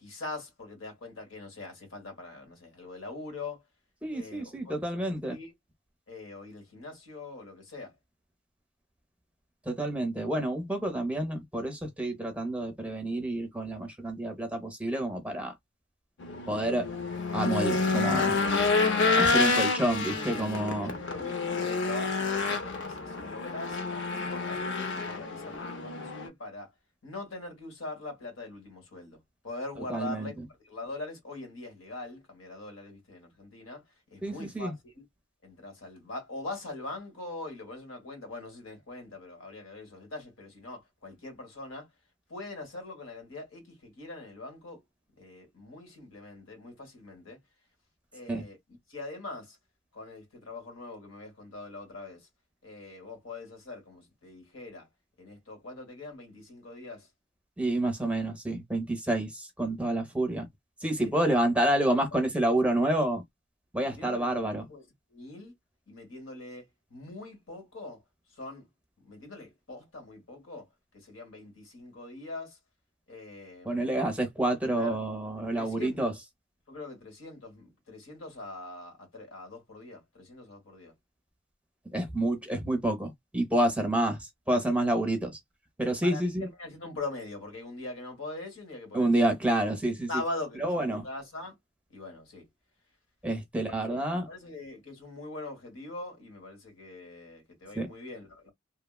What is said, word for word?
quizás porque te das cuenta que, no sé, hace falta para, no sé, algo de laburo. Sí, eh, sí, sí, totalmente. Ir, eh, o ir al gimnasio, o lo que sea. Totalmente. Bueno, un poco también por eso estoy tratando de prevenir y ir con la mayor cantidad de plata posible como para poder amol, como hacer un colchón, ¿viste? Como... para no tener que usar la plata del último sueldo. Poder guardarla y convertirla a dólares. Hoy en día es legal cambiar a dólares, ¿viste? En Argentina. Es sí, muy sí, fácil. Sí. Entras al ba- o vas al banco y lo pones en una cuenta. Bueno, no sé si tenés cuenta, pero habría que ver esos detalles. Pero si no, cualquier persona pueden hacerlo con la cantidad X que quieran en el banco, eh, muy simplemente, muy fácilmente. Eh, sí. Y si además, con este trabajo nuevo que me habías contado la otra vez, eh, vos podés hacer como si te dijera, en esto, ¿cuánto te quedan? ¿veinticinco días? Y más o menos, sí, veintiséis, con toda la furia. Sí, si puedo levantar algo más con ese laburo nuevo, voy a estar bárbaro. Mil y metiéndole muy poco, son, metiéndole posta muy poco, que serían veinticinco días. Eh, Ponele, haces cuatro trescientos, laburitos. Yo creo que trescientos, trescientos a, a, a dos por día, trescientos a dos por día. Es mucho, es muy poco. Y puedo hacer más, puedo hacer más laburitos. Pero sí, Para sí, sí. Termina siendo un promedio, porque hay un día que no podés y un día que podés. Un día, claro, sí, sí, sí. Sábado que Pero bueno. En casa, y bueno, sí. Este, la verdad. Me parece que, que es un muy buen objetivo y me parece que, que te va a ir sí. muy bien, la verdad.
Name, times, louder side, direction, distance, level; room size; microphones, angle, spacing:
voice 1, 0.0-3.6 4.1-5.5 6.1-7.9 20.9-26.7 27.0-30.4 30.6-33.8 34.1-35.0 35.4-41.9 42.3-44.8 45.2-47.4 48.1-49.6 49.9-52.3 52.6-54.9 55.2-57.1 61.0-61.3 61.8-62.2 62.5-62.6 63.8-65.5 65.9-68.0 68.3-68.7 69.0-70.7 70.9-72.6 73.1-74.0 74.8-75.0 75.5-76.1 76.7-80.9 86.0-89.1 90.1-91.6 91.9-92.5 93.6-98.5, left 2 dB, 85° left, 1.7 m, -42 dB
voice 2, 4.0-5.4 9.7-15.5 16.5-16.9 17.3-18.4 19.2-21.0 29.9-30.3 34.2-34.7 48.3-48.4 57.6-60.5 60.8-63.2 63.7-64.7 73.6-76.1 81.9-85.4 85.8-86.5 88.9-90.1 90.6-91.0 93.2-94.3 97.8-97.9, right 1 dB, 5° right, 0.6 m, -28 dB
Race car auto racing / Engine, 16.2-26.3, left 3 dB, 65° left, 0.6 m, -28 dB
2.8 x 2.2 x 2.3 m
head